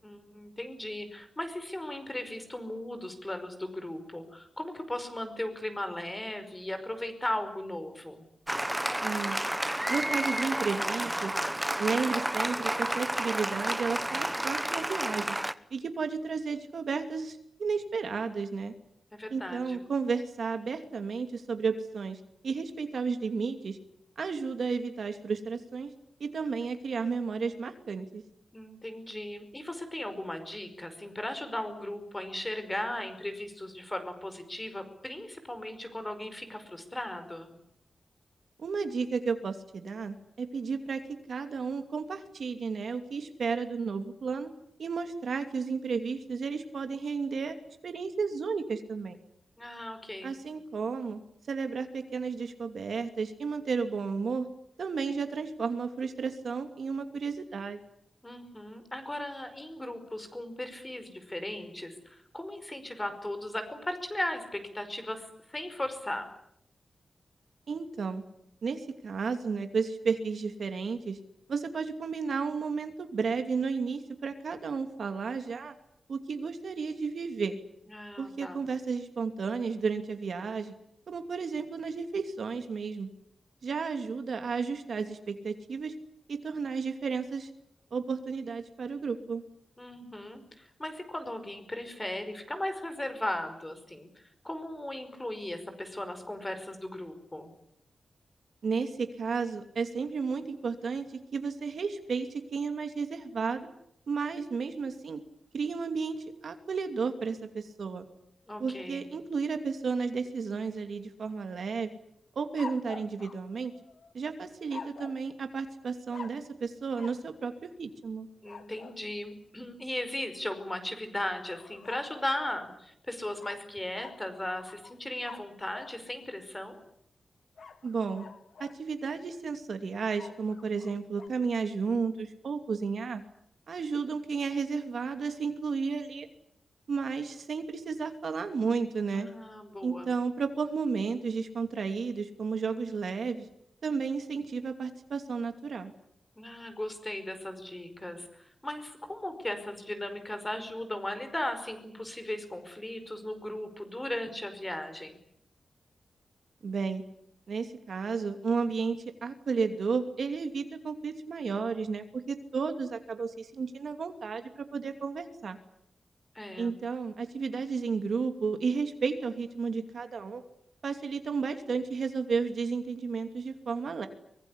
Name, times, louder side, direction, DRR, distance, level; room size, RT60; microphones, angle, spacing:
voice 1, 0.0-8.2 19.1-19.8 28.5-37.5 49.6-50.3 58.2-66.3 77.9-78.6 89.8-97.5 108.5-109.0 118.4-126.8 139.1-140.1 146.4-155.2 166.4-166.8, left 1 dB, 15° left, 9 dB, 5.3 m, -37 dB
Applause, 8.5-15.5, right 1 dB, 10° right, 1.2 m, -31 dB
voice 2, 9.0-9.4 9.9-11.3 11.8-15.4 15.7-18.7 19.3-23.8 24.2-25.9 26.2-28.2 38.6-44.5 44.8-47.6 47.8-49.2 50.2-51.2 51.5-54.5 54.8-57.8 67.7-68.2 68.6-71.2 71.5-75.7 76.1-77.6 78.2-80.7 81.1-83.1 83.6-85.9 86.3-87.5 87.9-89.4 98.6-103.7 104.1-105.2 105.5-106.2 106.4-108.0 108.6-111.9 112.3-113.7 114.1-117.5 117.8-118.3 127.8-128.3 128.6-133.2 133.7-136.3 136.9-139.3 139.8-143.5 143.8-145.9 156.6-157.0 157.5-165.6 166.6-170.4 170.8-174.1, right 5 dB, 70° right, 7 dB, 2.7 m, -32 dB
sound 1, 112.5-114.1 114.7-115.3 116.1-116.5 116.9-117.3 118.4-119.0 121.5-122.6 123.4-126.0 127.6-128.8 130.1-131.3, left 5 dB, 70° left, 2.2 m, -47 dB
24.0 x 23.0 x 10.0 m, 0.73 s
wide cardioid pair, 130°, 0 cm